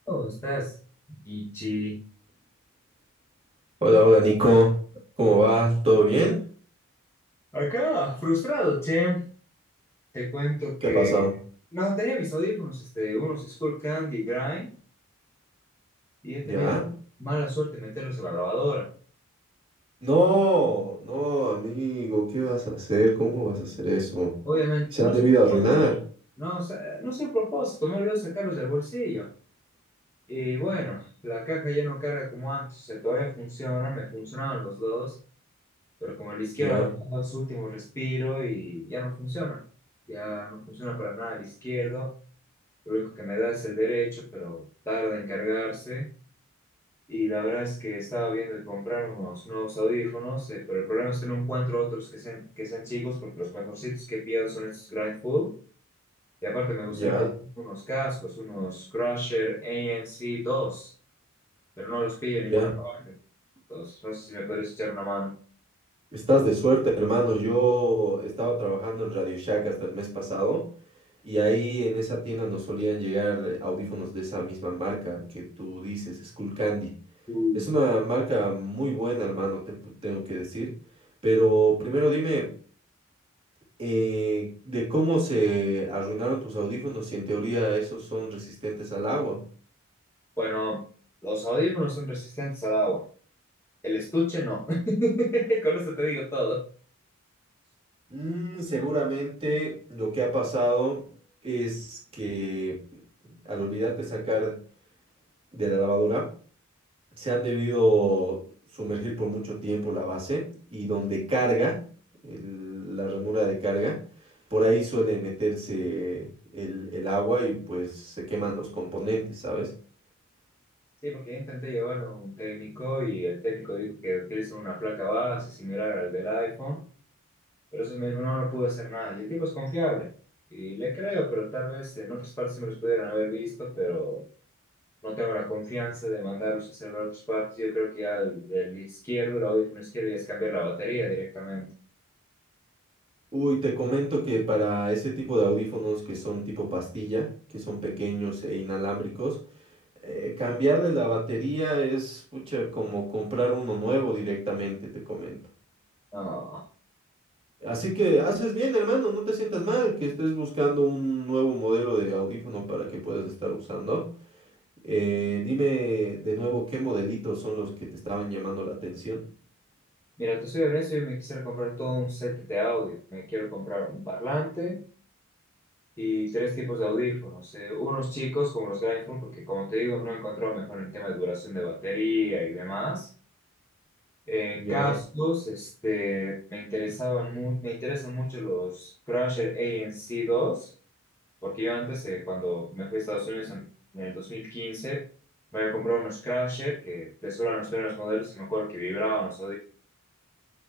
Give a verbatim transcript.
Hola, hola Nico, ¿cómo va? ¿Todo bien? Acá, frustrado, che. Te cuento ¿Qué ha que pasado? no tenía mis audífonos, este, unos Skull Candy Grind, y he tenido ¿Ya? mala suerte de meterlos a la lavadora. No, no, amigo, ¿qué vas a hacer? ¿Cómo vas a hacer eso? Obviamente, Se han no sé a debido arruinar. propósito. No, o sea, no sé a propósito, me olvidé sacarlos del bolsillo. Y bueno, la caja ya no carga como antes, o sea, todavía funciona, me funcionaban los dos, pero como el izquierdo ¿Ya? ha dado su último respiro y ya no funciona. Ya no funciona para nada el izquierdo. Lo único que me da es el derecho, pero tarda en cargarse. Y la verdad es que estaba viendo de comprar unos nuevos audífonos, eh, pero el problema es que no encuentro otros que sean, que sean chicos, porque los mejorcitos que pido son estos Grindful. Y aparte me gustaría ¿Ya? unos cascos, unos Crusher A N C dos, pero no los pillo en ninguna ¿Ya? parte. Entonces, no sé si me puedes echar una mano. Estás de suerte, hermano. Yo estaba trabajando en Radio Shack hasta el mes pasado y ahí en esa tienda nos solían llegar eh, audífonos de esa misma marca que tú dices, Skull Candy. Es una marca muy buena, hermano, te tengo que decir. Pero primero dime, eh, de cómo se arruinaron tus audífonos si en teoría esos son resistentes al agua. Bueno, los audífonos son resistentes al agua. El estuche no. Con eso te digo todo. Mm, seguramente lo que ha pasado es que al olvidarte sacar de la lavadora, se han debido sumergir por mucho tiempo la base y donde carga, el- la ranura de carga, por ahí suele meterse el, el agua y pues se queman los componentes, ¿sabes? Sí, porque intenté llevarlo a un técnico y el técnico dijo que utiliza una placa base similar al del iPhone, pero eso me dijo, no, no pude hacer nada. Y el tipo es confiable. Y le creo, pero tal vez en otras partes sí me los pudieran haber visto, pero no tengo la confianza de mandarlos a hacer en otras partes. Yo creo que ya el, el izquierdo, el audífono izquierdo, ya es cambiar la batería directamente. Uy, te comento que para ese tipo de audífonos que son tipo pastilla, que son pequeños e inalámbricos, eh, cambiarle la batería es pucha, como comprar uno nuevo directamente, te comento. No. Así que haces bien, hermano, no te sientas mal que estés buscando un nuevo modelo de audífono para que puedas estar usando. Eh, dime de nuevo qué modelitos son los que te estaban llamando la atención. Mira, tú soy honesto, yo me quisiera comprar todo un set de audio. Me quiero comprar un parlante y tres tipos de audífonos. Eh, unos chicos como los de iPhone, porque como te digo, no he encontrado mejor el tema de duración de batería y demás. En ¿Ya? cascos, este, me interesaban mu- me interesan mucho los Crusher A N C dos, porque yo antes, eh, cuando me fui a Estados Unidos en, en el dos mil quince, me había comprado unos Crusher que te suelen los primeros modelos y me acuerdo que vibraban los audífonos.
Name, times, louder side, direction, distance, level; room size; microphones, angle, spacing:
voice 1, 0.1-0.8 1.2-2.0 7.5-9.3 10.1-11.2 11.7-14.7 16.2-16.8 17.2-18.9 24.4-25.6 26.4-29.3 30.3-35.2 36.0-39.6 40.1-42.1 42.8-46.1 47.1-55.5 56.4-57.3 57.6-60.9 61.8-63.2 63.7-65.3 77.3-77.7 90.4-90.8 91.2-93.1 93.8-96.6 121.0-126.9 127.7-130.1 130.5-134.3 135.0-141.7 156.1-156.6 170.2-174.8 176.0-183.1 184.3-190.7 191.4-193.7 193.9-195.0 195.5-199.5, equal, 10° left, 1.6 m, -30 dB
voice 2, 3.8-4.8 5.2-6.4 10.8-11.3 16.4-16.9 20.0-24.4 24.9-26.0 36.6-36.9 56.9-57.3 62.5-62.7 66.1-70.7 71.2-76.9 77.5-80.7 81.2-82.5 83.8-89.5 98.1-101.0 101.4-103.0 103.5-104.6 105.5-106.3 107.2-108.4 108.8-111.8 112.2-114.0 114.5-119.7 143.3-149.4 150.0-155.4 157.6-164.1 164.8-169.2 184.6-184.9, right 1 dB, 25° right, 2.4 m, -26 dB
8.0 x 6.8 x 2.8 m
head